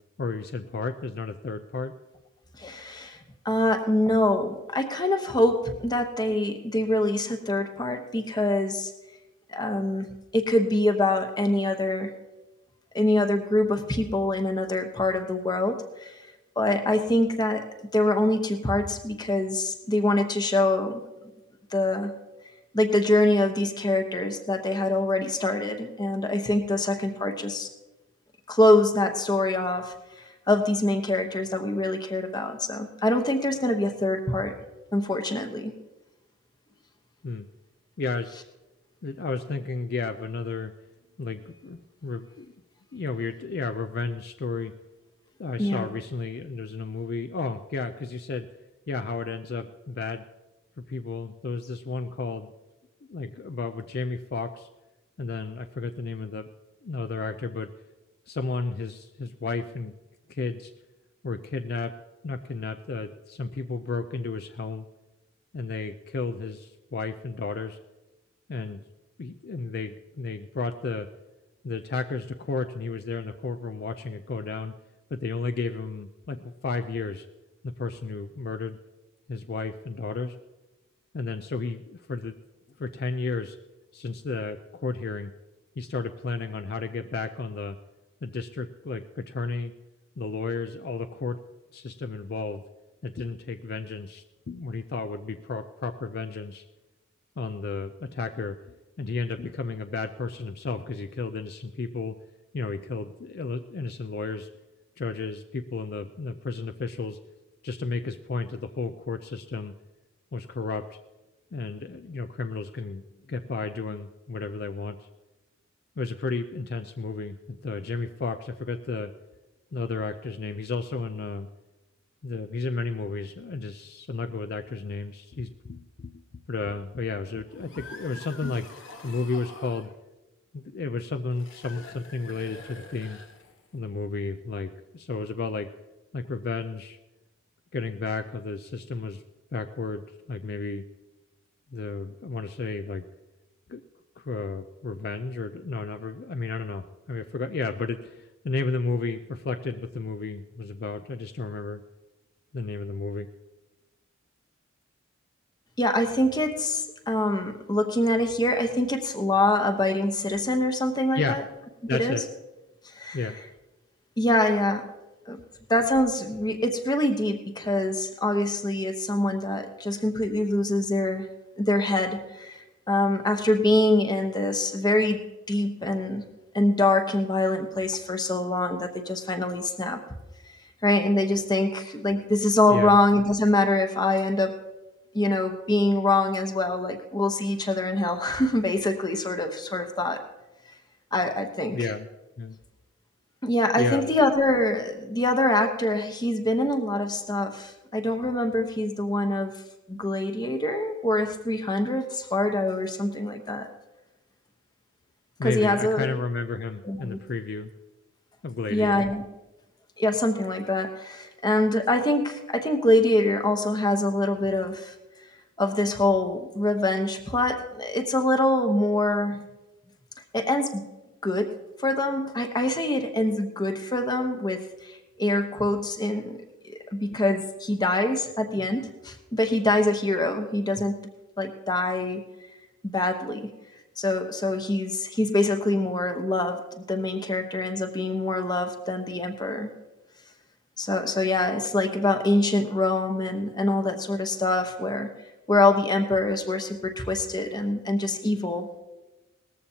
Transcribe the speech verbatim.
Or you said part, there's not a third part? Uh, no, I kind of hope that they they release a third part because um, it could be about any other any other group of people in another part of the world. But I think that there were only two parts because they wanted to show the like the journey of these characters that they had already started, and I think the second part just closed that story off of these main characters that we really cared about. So I don't think there's going to be a third part, unfortunately. Hmm. Yeah, it's, I was thinking, yeah, of another like, re, you know, weird, yeah, revenge story I saw Yeah. recently. And there's in a movie. Oh, yeah, because you said, yeah, how it ends up bad for people. There was this one called like about with Jamie Foxx, and then I forget the name of the, the other actor, but someone, his his wife and kids were kidnapped. Not kidnapped. Uh, some people broke into his home, and they killed his wife and daughters, and he, and they they brought the the attackers to court, and he was there in the courtroom watching it go down. But they only gave him like five years. The person who murdered his wife and daughters, and then so he for the for ten years since the court hearing, he started planning on how to get back on the the district like attorney, the lawyers, all the court system involved that didn't take vengeance, what he thought would be pro- proper vengeance on the attacker, and he ended up becoming a bad person himself because he killed innocent people. You know, he killed innocent lawyers, judges, people in the, in the prison officials, just to make his point that the whole court system was corrupt, and you know criminals can get by doing whatever they want. It was a pretty intense movie with uh, Jamie Foxx. I forget the, the other actor's name. He's also in uh, the. He's in many movies. I just I'm not good with actors' names. He's but uh, but yeah, it was. A, I think it was something like the movie was called. It was something some something related to the theme of the movie. Like so, it was about like like revenge, getting back. Or the system was backward. Like maybe the I want to say like uh, revenge or no, not. Re- I mean, I don't know. I mean, I forgot. Yeah, but it, the name of the movie reflected what the movie was about. I just don't remember the name of the movie. Yeah, I think it's um, looking at it here. I think it's law abiding citizen or something like Yeah, that. It that's it. is. Yeah. Yeah, yeah. That sounds. Re- it's really deep because obviously it's someone that just completely loses their their head um, after being in this very deep and and dark and violent place for so long that they just finally snap, right? And they just think like this is all Yeah. wrong. It doesn't matter if I end up, you know, being wrong as well. Like we'll see each other in hell, basically, sort of, sort of thought. I, I think. Yeah. Yeah. Yeah, I think Yeah. the other the other actor, he's been in a lot of stuff. I don't remember if he's the one of Gladiator or if three hundred Sparta or something like that. Because he Maybe. has I kind a of remember him in the preview of Gladiator. yeah, yeah, something like that. And I think I think Gladiator also has a little bit of of this whole revenge plot. It's a little more. It ends good for them. I, I say it ends good for them with air quotes in because he dies at the end, but he dies a hero. He doesn't like die badly. So so he's he's basically more loved. The main character ends up being more loved than the emperor. So so yeah, it's like about ancient Rome and and all that sort of stuff where where all the emperors were super twisted and and just evil.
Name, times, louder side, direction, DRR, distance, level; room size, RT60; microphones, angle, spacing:
voice 1, 0.2-1.9 6.3-6.4 37.2-37.5 38.0-38.3 39.0-40.7 41.2-42.5 42.9-44.7 45.4-48.5 48.9-50.2 50.8-52.5 53.1-54.7 55.2-56.5 56.8-57.7 58.3-59.9 60.3-60.7 61.2-61.9 62.2-64.9 65.5-67.8 68.5-68.8 69.2-71.1 71.6-74.7 75.1-77.3 77.6-78.8 79.3-80.4 81.1-82.4 82.8-83.6 83.9-85.3 85.8-87.8 88.2-89.7 90.2-91.4 91.7-92.6 93.0-96.6 97.4-98.6 99.0-102.1 102.5-104.5 105.0-107.2 107.6-109.7 110.3-111.0 111.5-115.1 116.0-119.1 119.7-121.5 122.2-128.7 129.0-129.9 130.5-133.2 133.7-135.7 136.1-137.0 137.7-139.2 139.5-140.8 141.7-143.0 143.7-143.8 144.2-151.8 152.5-153.3 161.1-161.4 161.9-162.3 163.1-163.4 165.4-165.5 182.7-183.0 191.7-192.1 192.4-192.6 193.8-194.1 198.6-198.7 200.0-200.1 205.4-207.7 208.4-209.1 230.8-230.9, left 4 dB, 50° left, 9 dB, 0.4 m, -32 dB
voice 2, 2.6-3.2 3.4-8.9 9.5-10.1 10.3-12.1 12.9-16.2 16.6-17.7 17.9-21.0 21.7-22.2 22.7-27.7 28.5-34.5 34.9-35.7 45.6-45.9 155.8-161.4 161.8-162.2 162.9-163.2 164.2-164.9 165.3-165.4 165.7-171.3 171.6-176.2 176.5-180.0 180.8-184.6 185.1-190.2 191.1-191.8 193.4-199.6 199.9-203.7 205.4-206.1 206.8-207.2 208.7-209.2 210.0-214.9 215.6-219.5 220.3-220.9 221.2-226.4 226.6-231.1 231.4-232.2 232.8-233.5 234.0-236.6 236.9-239.7 240.8-245.1 245.5-248.8, left 2 dB, 20° left, 6 dB, 0.9 m, -24 dB
sound 1, 127.5-129.9 131.3-133.8, left 3 dB, 75° left, 1.1 m, -45 dB
19.0 x 14.0 x 2.8 m, 1.1 s
head